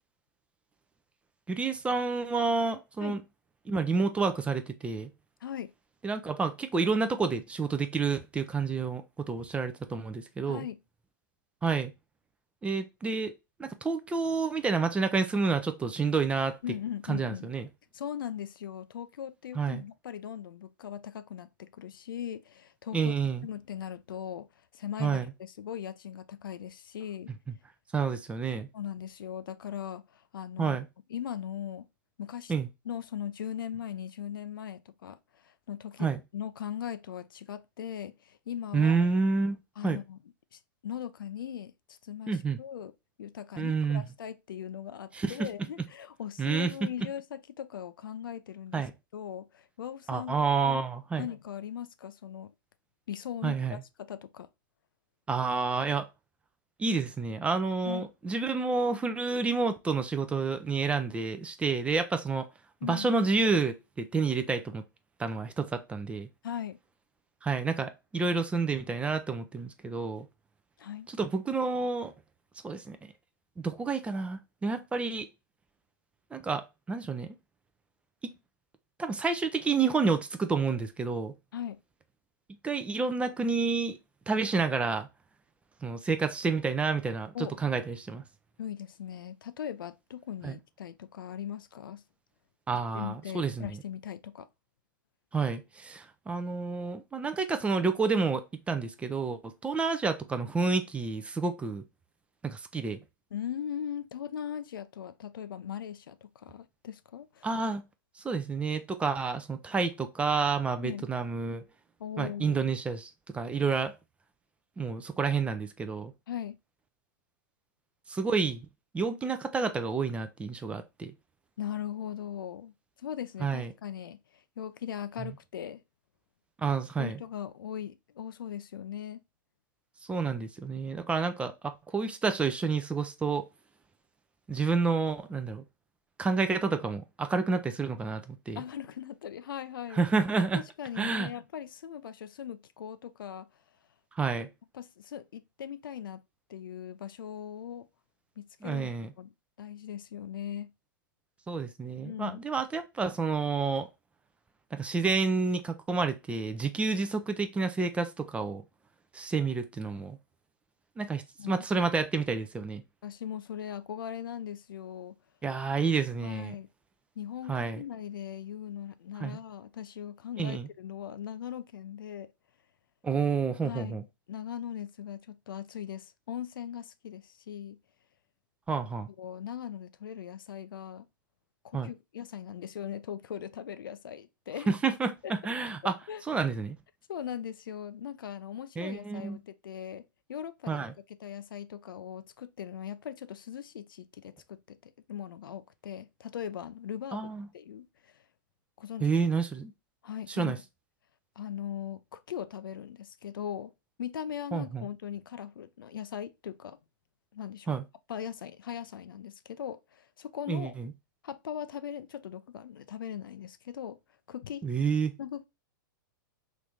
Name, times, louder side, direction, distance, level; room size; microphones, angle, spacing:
voice 1, 1.5-3.2 3.7-5.1 6.0-10.7 11.6-11.9 12.6-13.3 13.6-16.6 17.1-17.7 19.5-19.8 22.9-23.5 25.0-25.3 27.5-27.6 27.9-28.7 30.6-30.9 32.5-32.7 36.0-36.2 38.7-40.0 42.3-42.6 43.6-44.0 45.1-45.5 46.4-46.7 48.7-48.9 50.1-51.3 53.4-53.8 55.3-56.1 56.8-62.5 62.8-64.8 65.2-66.3 67.4-70.3 71.1-72.1 72.6-73.1 73.6-75.3 76.3-77.3 78.2-78.3 79.0-81.3 82.6-84.0 84.3-85.1 85.8-88.2 90.4-90.6 92.7-93.8 95.3-101.8 102.4-103.0 107.4-107.8 108.2-111.6 112.2-113.9 114.8-116.1 118.1-118.7 118.9-121.1 123.4-123.7 125.2-125.3 126.6-127.2 130.0-133.5 134.5-135.6 136.2-138.6 139.9-140.6 141.0-141.3 144.1-144.5 148.6-149.1 151.5-153.9 154.7-158.6 159.1-160.2 161.0-162.8 165.4-166.6 167.5-167.8 169.2-169.4 170.4-170.7 173.0-174.0 178.7-179.1 181.7-181.9 184.7-186.0 186.3-186.8 188.8-189.4 190.7-190.9 197.1-197.5 199.0-199.7 200.3-200.6 204.5-204.9 207.7-207.8 210.5-210.9 214.6-215.2, right 4 dB, 10° right, 0.3 m, -29 dB
voice 2, 5.4-5.7 10.5-10.8 16.6-17.5 17.9-23.1 23.4-24.5 24.7-25.2 25.6-27.3 28.7-30.8 31.1-31.9 32.2-32.5 32.9-36.1 36.3-39.0 39.8-40.2 40.5-42.9 43.2-48.8 49.1-50.8 51.2-52.5 53.1-54.5 57.9-58.0 62.8-63.1 66.4-66.8 70.8-71.1 81.5-81.8 87.3-87.6 88.6-92.0 92.9-94.5 103.3-107.5 110.8-111.1 112.0-112.6 116.3-116.6 121.6-125.8 127.0-129.2 138.6-140.0 140.5-143.5 144.7-146.2 146.5-147.9 148.4-149.3 149.6-150.7 152.0-152.4 161.4-161.6 163.0-165.2 166.2-166.7 167.2-172.3 173.6-174.0 174.3-177.8 179.1-181.1 181.6-184.7 185.2-185.3 185.8-186.2 187.1-190.9 191.2-198.2 198.8-199.1 200.0-200.6 201.4-203.7 204.0-206.8 207.3-207.8 208.1-210.8 211.2-214.0 214.3-214.6 215.2-215.4, left 9 dB, 75° left, 0.4 m, -39 dB
3.0 x 2.5 x 3.2 m
hypercardioid pair, 110°, 11 cm